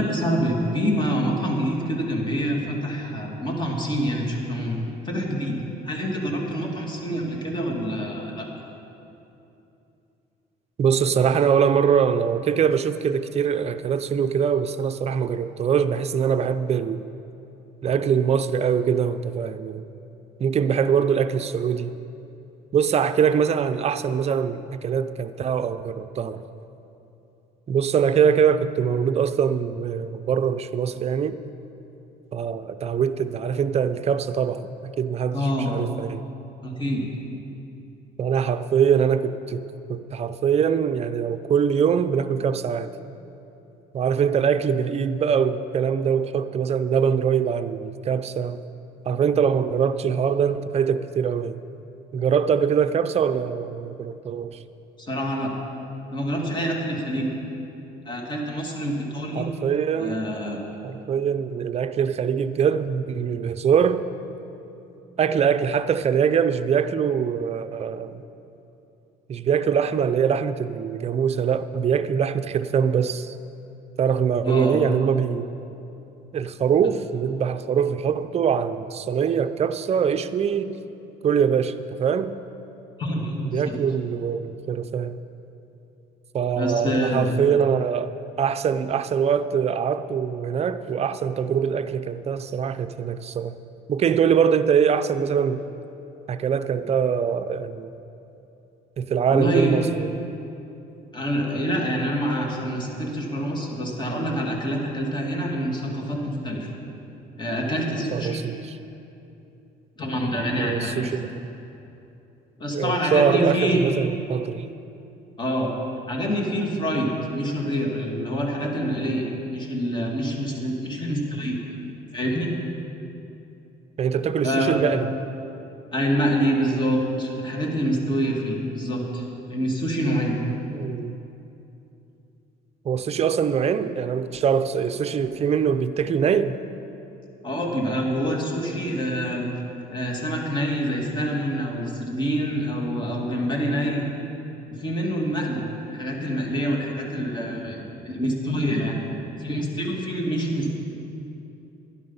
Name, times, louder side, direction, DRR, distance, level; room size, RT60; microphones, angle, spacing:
voice 1, 0.0-5.5 5.8-8.5 35.3-35.7 36.6-37.1 55.0-55.5 56.1-57.3 58.1-59.5 60.0-60.6 74.4-74.8 83.0-83.8 86.6-87.3 99.3-99.8 101.1-106.7 107.4-108.4 110.0-111.1 112.6-113.9 115.4-115.7 116.1-121.6 122.1-122.5 124.4-124.8 125.9-130.4 137.4-139.5 139.9-144.0 144.7-149.0 149.4-150.7, equal, 25° left, 0 dB, 2.3 m, -26 dB
voice 2, 10.8-17.0 17.8-19.8 20.4-22.0 22.7-26.4 27.7-31.3 32.3-36.2 38.2-42.9 43.9-48.6 49.1-51.6 52.1-54.6 59.4-60.3 60.8-64.0 65.2-68.2 69.3-73.4 74.0-75.5 76.3-80.8 81.2-82.4 83.4-85.2 86.3-93.6 93.9-95.6 96.3-97.9 99.0-100.2 108.1-108.8 110.6-111.3 112.7-114.7 124.0-125.1 130.7-131.2 132.8-136.6, right 7 dB, 40° right, 11 dB, 0.5 m, -23 dB
11.5 x 11.0 x 5.5 m, 2.9 s
cardioid pair, 110°, 17 cm